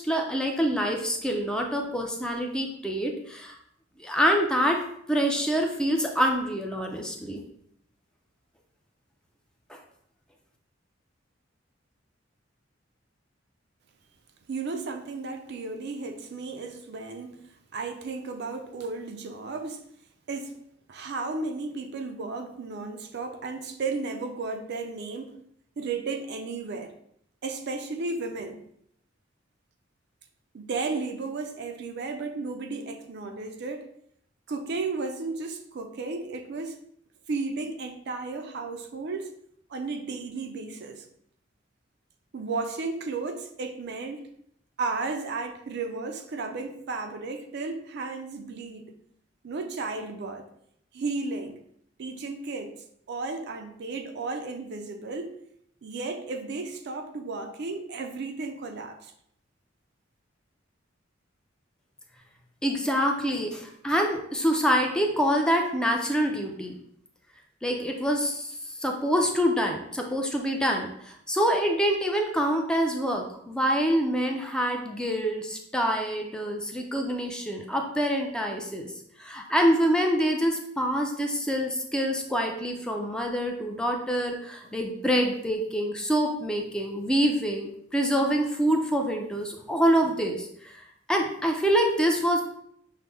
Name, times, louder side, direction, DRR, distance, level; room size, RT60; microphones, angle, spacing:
voice 1, 0.0-3.6 4.0-4.8 5.1-7.4 9.7-9.8 62.6-66.7 67.6-78.9 79.2-92.4, equal, 5° left, 2 dB, 0.4 m, -26 dB
voice 2, 14.5-17.4 17.7-19.8 20.3-20.6 20.9-25.5 25.8-26.9 27.4-28.7 30.5-33.9 34.5-36.8 37.3-39.3 39.7-41.1 42.3-44.2 44.8-49.0 49.4-50.5 50.9-51.6 52.0-52.8 53.1-55.4 55.8-59.1, right 3 dB, 60° right, 6 dB, 0.5 m, -34 dB
5.6 x 2.0 x 3.3 m, 0.69 s
head